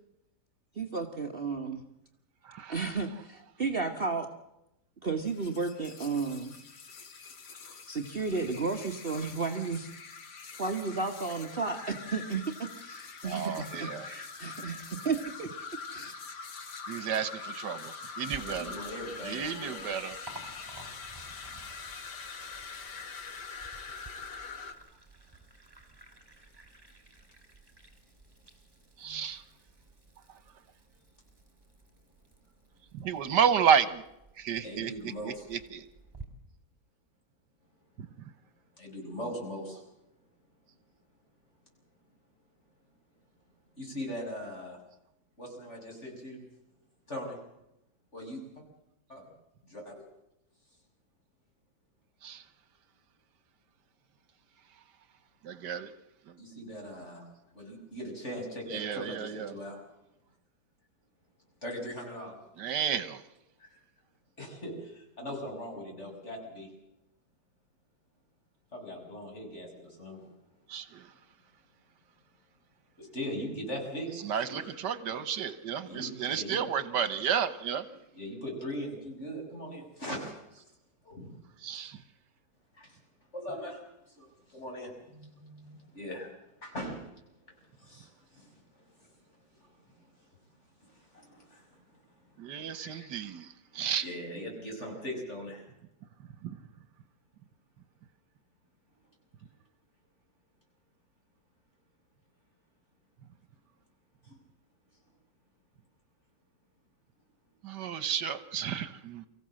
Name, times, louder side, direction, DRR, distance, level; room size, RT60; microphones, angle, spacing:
voice 1, 0.7-1.8 2.7-4.3 5.0-6.6 7.9-9.9 10.6-15.5 15.9-16.1, right 4 dB, 35° right, 4 dB, 1.4 m, -33 dB
voice 2, 2.4-2.7 13.2-14.1 16.9-18.7 19.2-20.2 29.0-29.4 32.9-34.0 34.4-34.9 35.2-35.9 38.0-38.1 52.2-52.4 55.4-55.9 56.3-56.4 58.7-59.5 62.6-63.2 70.7-71.1 74.2-77.9 81.6-82.0 92.4-93.5 93.7-94.0 96.4-96.6 107.6-109.3, right 8 dB, 80° right, 14 dB, 1.7 m, -31 dB
sound 1, 5.3-24.7, left 5 dB, 75° left, 2.2 m, -44 dB
Liquid, 18.2-36.2, right 2 dB, 15° right, 2.7 m, -54 dB
voice 3, 18.4-19.8 29.0-29.2 34.5-35.5 38.8-39.8 43.8-44.8 45.4-46.4 47.1-47.4 48.1-48.6 49.1-49.3 49.6-50.0 56.4-57.3 57.5-59.8 61.6-62.4 63.6-63.8 64.4-66.7 68.7-70.3 73.0-74.7 75.9-76.6 78.1-80.4 81.0-81.4 82.7-83.0 83.3-87.1 87.5-90.2 90.8-92.0 92.2-92.3 92.6-93.3 93.7-95.7 104.2-104.4, equal, 40° left, 0 dB, 6.5 m, -41 dB
24.5 x 15.5 x 7.6 m, 0.89 s
omnidirectional pair, 1.8 m